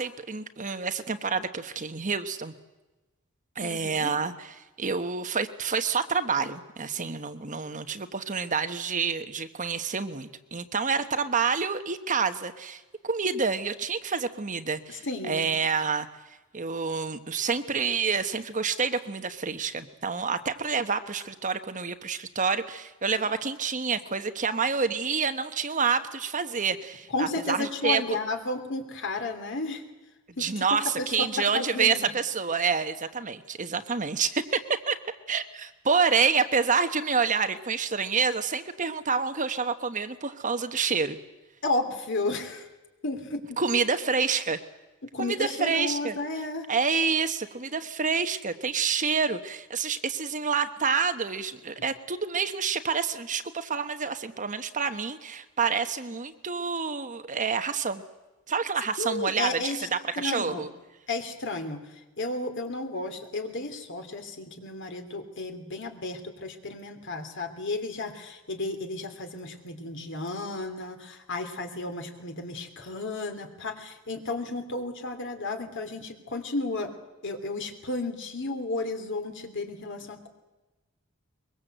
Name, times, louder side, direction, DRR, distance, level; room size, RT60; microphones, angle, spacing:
voice 1, 0.0-2.5 3.6-16.1 16.5-28.2 30.4-35.0 35.3-41.2 43.6-44.6 45.2-46.2 46.7-58.0 58.5-60.7, right 5 dB, 35° right, 9 dB, 1.1 m, -28 dB
voice 2, 3.6-4.1 14.9-15.5 27.1-29.8 30.4-31.3 31.5-32.1 41.6-42.7 43.0-43.4 45.1-46.6 59.0-59.9 60.2-60.6 61.1-76.9 77.2-80.3, left 2 dB, 60° left, 6 dB, 3.0 m, -33 dB
23.0 x 22.5 x 8.0 m, 1.1 s
head